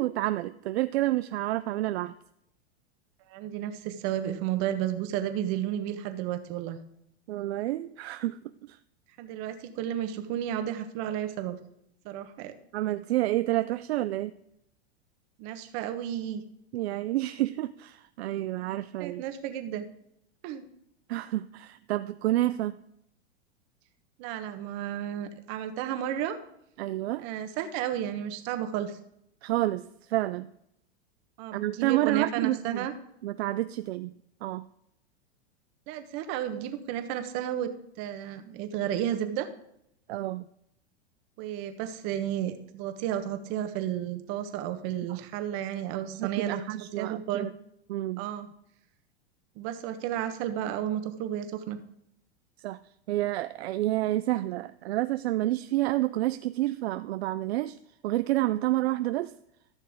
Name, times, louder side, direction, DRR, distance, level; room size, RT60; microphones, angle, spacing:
voice 1, 0.0-2.1 7.3-8.4 8.7-8.8 12.7-14.3 16.7-19.2 21.1-22.7 26.8-27.2 29.4-30.5 31.5-32.9 33.2-34.1 34.4-34.7 40.1-40.4 45.1-45.2 46.2-47.5 47.9-48.3 52.6-52.8 53.1-57.8 58.0-59.3, right 16 dB, 70° right, 13 dB, 0.5 m, -29 dB
voice 2, 3.3-6.8 9.2-11.6 12.0-12.5 15.4-16.4 19.0-19.8 20.4-20.7 24.2-26.4 27.2-29.0 31.4-32.9 35.9-37.7 38.0-39.5 41.4-47.5 48.2-48.5 49.6-51.8, right 10 dB, 50° right, 9 dB, 1.3 m, -32 dB
14.0 x 6.5 x 3.7 m, 0.76 s
hypercardioid pair, 110°, 33 cm